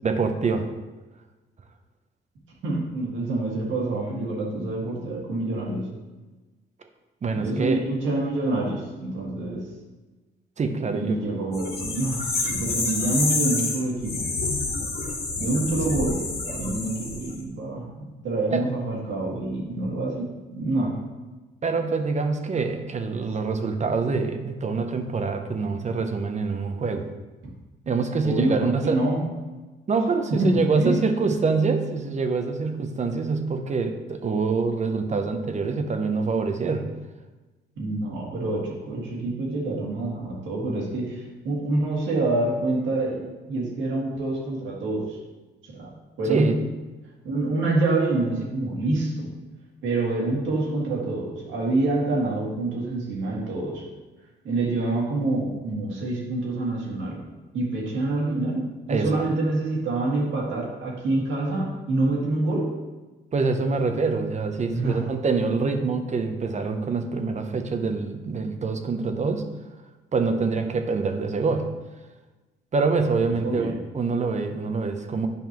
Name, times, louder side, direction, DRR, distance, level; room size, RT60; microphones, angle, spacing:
voice 1, 0.0-0.7 7.2-7.8 10.6-11.2 18.5-18.6 21.6-27.1 27.9-29.0 29.9-36.9 46.3-46.6 58.9-59.1 63.3-69.5 70.1-71.7 72.7-75.3, right 4 dB, 35° right, 6 dB, 0.8 m, -25 dB
voice 2, 2.6-5.9 7.4-9.7 10.9-14.3 15.4-16.3 16.5-21.0 23.3-23.4 28.2-29.3 30.3-31.0 37.8-45.2 45.6-46.5 47.2-49.3 49.8-53.9 54.4-57.2 57.5-62.7 64.7-65.0 73.2-73.8, right 2 dB, 75° right, -3 dB, 2.0 m, -26 dB
sound 1, 11.5-17.3, left 3 dB, 50° left, 1.7 m, -28 dB
9.4 x 5.3 x 3.0 m, 1.2 s
cardioid pair, 90°, 20 cm